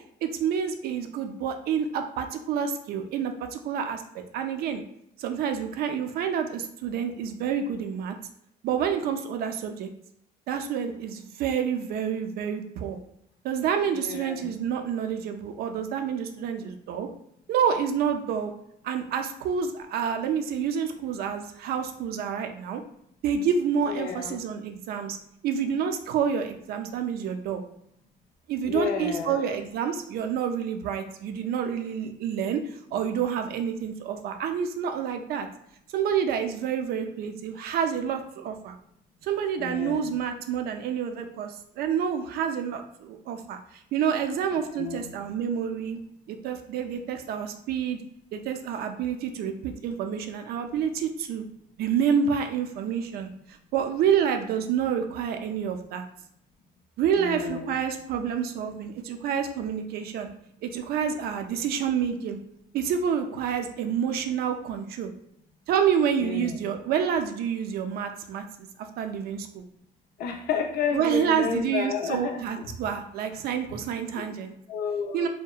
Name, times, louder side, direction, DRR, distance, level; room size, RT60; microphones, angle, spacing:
voice 1, 0.2-4.8 5.2-8.1 8.6-9.9 10.5-13.0 13.4-17.1 17.5-18.5 18.8-22.8 23.2-25.2 25.4-27.6 28.5-35.5 35.9-38.7 39.2-43.6 43.9-46.0 46.3-48.0 48.3-51.4 51.8-53.3 53.7-56.0 57.0-60.3 60.6-62.4 62.7-65.1 65.7-68.4 69.0-69.6 70.9-74.6 75.1-75.3, right 7 dB, 65° right, 6 dB, 0.4 m, -28 dB
voice 2, 13.9-14.5 23.8-24.4 28.6-29.4 39.6-40.1 44.6-45.0 57.1-57.7 66.2-66.6 70.2-72.7 74.7-75.3, left 6 dB, 65° left, 3 dB, 0.5 m, -31 dB
2.8 x 2.1 x 2.3 m, 0.74 s
cardioid pair, 110°, 17 cm